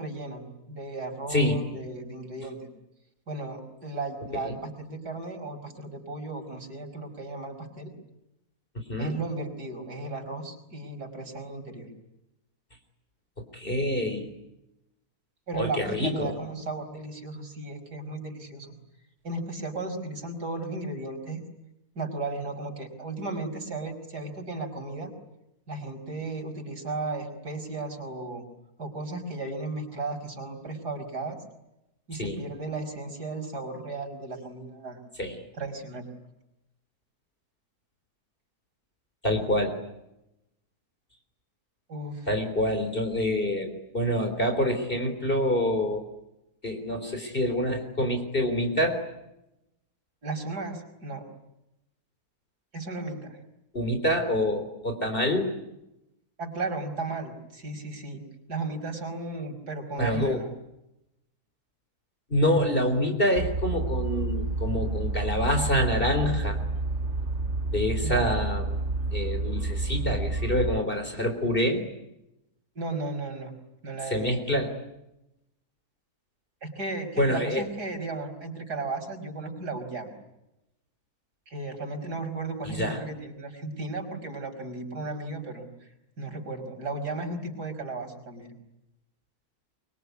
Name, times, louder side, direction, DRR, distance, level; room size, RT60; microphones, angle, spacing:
voice 1, 0.0-2.6 3.3-7.9 9.0-11.9 15.5-18.7 19.2-21.4 22.0-25.1 25.7-28.4 28.8-31.4 32.1-35.0 35.6-36.1 41.9-42.3 50.2-51.2 52.7-53.4 56.4-58.2 58.5-60.5 68.0-68.3 72.8-73.5 73.8-74.4 76.6-80.1 81.5-85.7 86.2-88.5, right 3 dB, 85° right, 5 dB, 5.8 m, -35 dB
voice 2, 1.3-1.6 4.3-4.5 8.8-9.2 13.5-14.3 15.5-16.3 32.2-32.4 35.2-35.4 39.2-39.7 42.3-46.0 46.6-49.0 53.7-55.5 60.0-60.4 62.3-66.6 67.7-68.8 69.1-71.8 74.1-74.7 77.2-77.6 82.6-83.0, left 1 dB, 35° left, 6 dB, 4.0 m, -26 dB
sound 1, 63.3-70.8, right 2 dB, 50° right, 1.9 m, -29 dB
25.5 x 24.5 x 9.6 m, 0.89 s
omnidirectional pair, 1.7 m